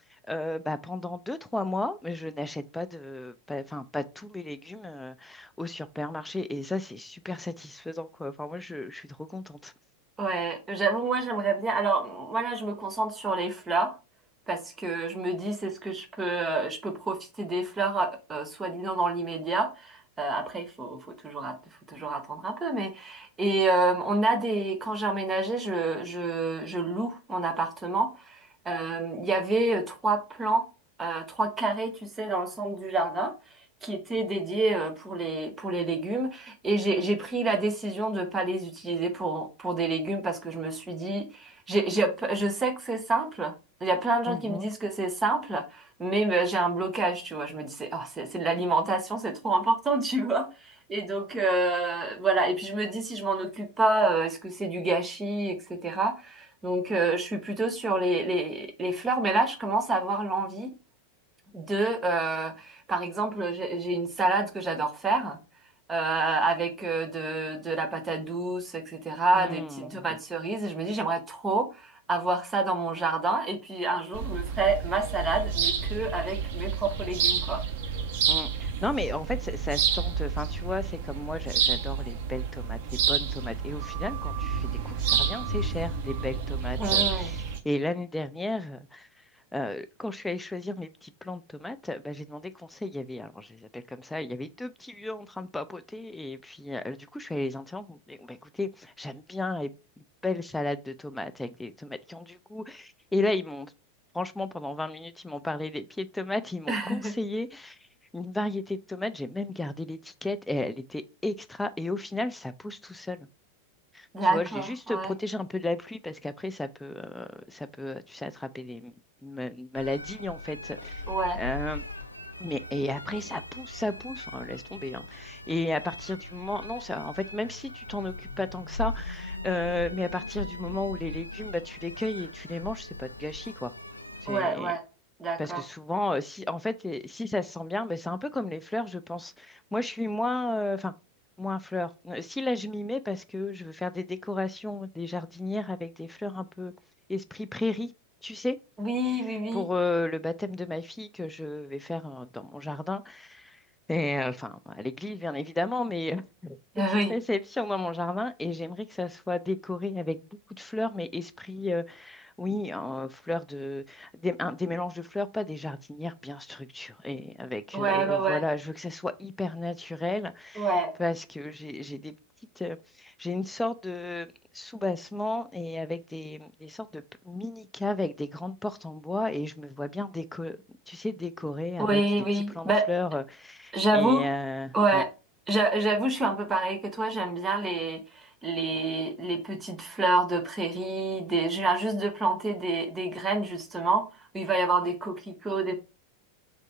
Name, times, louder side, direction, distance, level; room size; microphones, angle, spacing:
voice 1, 0.3-9.7 44.3-44.7 69.3-70.2 78.3-89.1 89.5-99.7 100.2-103.7 104.1-107.8 108.1-113.3 113.9-118.9 119.2-121.0 121.4-121.8 122.4-133.7 134.2-134.7 135.4-140.9 141.4-146.7 147.1-147.9 148.2-148.6 149.5-153.6 153.9-156.6 157.1-170.7 171.0-172.1 172.6-174.3 174.5-180.6 180.9-182.0 182.3-185.0, left 2 dB, 5° left, 0.3 m, -33 dB
voice 2, 10.2-14.0 14.5-21.6 21.9-28.4 28.6-30.7 31.0-33.3 33.8-43.5 43.8-60.7 61.5-65.4 65.9-77.6 86.8-87.3 106.7-107.1 114.1-115.1 121.1-121.4 134.3-134.8 135.2-135.6 148.8-149.7 156.7-157.2 167.7-168.4 170.6-170.9 181.8-182.9 183.7-184.3 184.7-185.1 185.5-194.1 194.3-195.7, right 2 dB, 15° right, 0.7 m, -28 dB
sound 1, 74.1-87.6, right 7 dB, 55° right, 0.5 m, -29 dB
sound 2, 119.7-134.4, left 2 dB, 85° left, 0.3 m, -39 dB
3.4 x 2.7 x 4.1 m
figure-of-eight pair, 90°, 0 cm